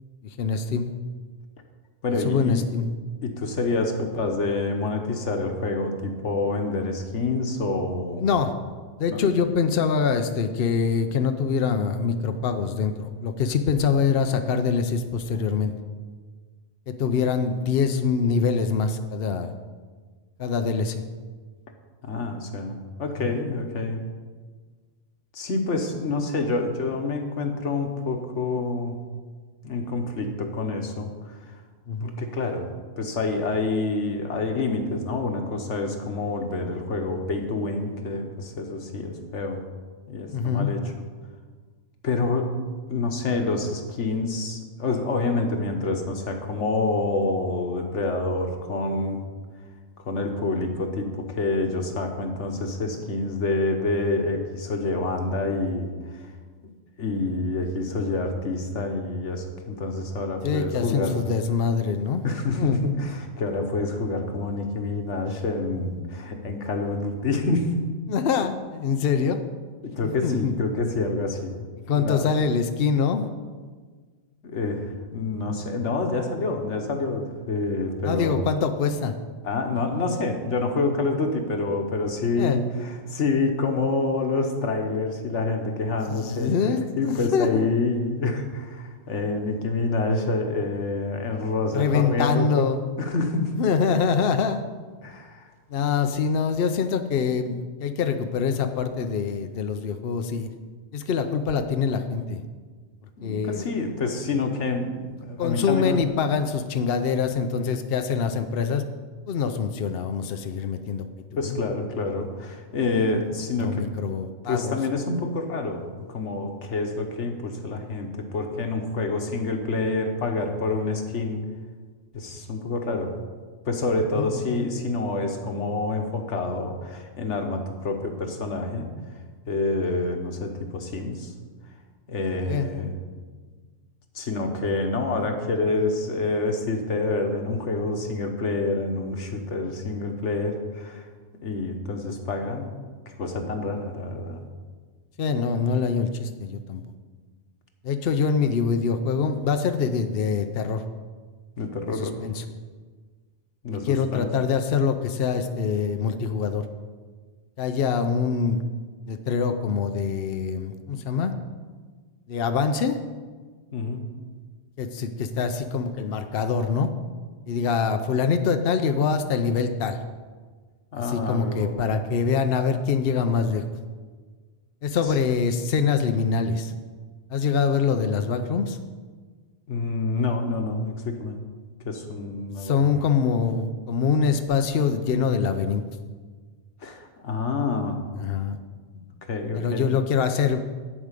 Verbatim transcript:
Dije en Steam. Bueno, Subo en y, Steam. ¿y tú serías capaz de monetizar el juego, tipo vender skins o...? No, de hecho yo pensaba este, que, que no tuviera micropagos dentro. Lo que sí pensaba era sacar D L Cs posteriormente. Que tuvieran diez niveles más cada, cada D L C. Ah, sí. Ok, ok. Sí, pues no sé, yo, yo me encuentro un poco en conflicto con eso. Porque claro, pues hay, hay, hay límites, ¿no? Una cosa es como volver el juego pay to win, que pues eso sí es peor y está mal Uh-huh. hecho. Pero, no sé, los skins, o- obviamente mientras no sea como depredador con, con el público, tipo que yo saco entonces skins de, de X o Y banda y, y X o Y artista y eso que entonces ahora Sí, puedes que hacen jugar. sus desmadres, ¿no? Que ahora puedes jugar como Nicki Minaj en, en Call of Duty. ¿En serio? Creo que sí, creo que sí, algo así. ¿Cuánto La- sale el skin, no? eh, no sé, no, ya salió, ya salió. eh, No, digo, pero, ¿cuánto cuesta? ah, no, no sé, yo no juego Call of Duty, pero, pero sí vi, Eh, sí vi como los trailers y la gente quejándose. Y pues ahí eh, Nicki Minaj eh, en rosa corriendo Reventando. con... No, sí, no, yo siento que hay que recuperar esa parte de, de los videojuegos y es que la culpa la tiene la gente, Pues porque sí, pues sino que a mí consumen y también... pagan sus chingaderas, entonces, ¿qué hacen las empresas? Pues no funciona, vamos a seguir metiendo pay to Pues win claro, claro. Eh, sino o que pues micropagos. también es un poco raro, como qué es lo que impulsa a la gente, porque en un juego single player pagar por un skin es un poco raro. Pues sobre todo si, si no es como enfocado en arma tu propio personaje, eh, no sé, tipo Sims. Eh, Eh, Sino que no, ahora quieres eh, vestirte de verde en un juego single player, en un shooter single player, y entonces pagan. Qué cosa tan rara, la verdad. sí, no, no le hallo el chiste, yo tampoco. De hecho, yo en mi videojuego va a ser de, de, de terror, De de terror, suspenso. Y de quiero suspense. tratar de hacer lo que sea este multijugador. Que haya un letrero como de, ¿cómo se llama? De avance, Ujú. que, se- que está así como que el marcador, ¿no? Y diga, fulanito de tal llegó hasta el nivel tal. Así como que Ah, para que vean a ver quién llega más lejos. Es sobre escenas liminales. ¿Has llegado a ver lo de las backrooms? mm, no, no, no, explícame. ¿Qué es una Son backroom? como, como un espacio lleno de laberintos. Ah, Ajá. ok, ok. Pero yo lo quiero hacer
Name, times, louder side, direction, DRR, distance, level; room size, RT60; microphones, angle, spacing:
voice 1, 0.4-0.9 2.2-2.9 8.2-8.5 9.0-15.7 16.9-19.5 20.4-21.0 23.2-23.3 31.9-32.1 40.3-40.7 60.4-62.3 62.6-62.8 68.1-69.4 70.0-70.5 71.9-73.3 78.0-79.2 82.4-82.6 86.1-87.6 91.7-92.8 93.6-94.6 95.7-100.5 100.9-102.4 103.2-103.6 105.4-108.8 109.3-111.1 111.4-111.6 113.6-114.8 124.1-124.3 124.5-124.6 132.5-132.7 145.2-146.8 147.8-150.8 152.0-152.4 153.8-156.6 157.6-158.6 159.1-161.3 162.3-163.0 164.8-166.9 167.5-170.0 171.0-173.6 174.8-176.7 177.3-178.8 182.6-185.8 188.2-188.6 189.5-190.6, left 6 dB, 60° left, 7 dB, 0.8 m, -24 dB
voice 2, 2.0-2.7 3.2-8.2 9.1-9.3 22.0-24.0 25.3-29.0 29.6-31.6 32.0-32.7 33.0-39.6 40.1-41.0 42.0-42.5 42.9-49.2 50.0-56.3 57.0-61.2 62.2-67.8 69.8-71.7 71.9-72.3 74.4-78.4 79.4-86.5 87.0-92.7 93.0-93.5 95.0-95.5 103.2-106.0 111.4-113.8 114.4-121.5 122.1-123.1 123.6-128.9 129.5-131.3 132.1-132.9 134.1-141.1 141.4-142.7 143.2-144.4 151.6-152.2 153.6-154.3 163.7-164.1 170.9-172.0 175.0-175.1 179.7-181.4 181.8-182.8 186.8-188.0 189.2-189.9, left 3 dB, 90° left, 4 dB, 1.5 m, -27 dB
11.0 x 4.9 x 8.2 m, 1.5 s
omnidirectional pair, 1.2 m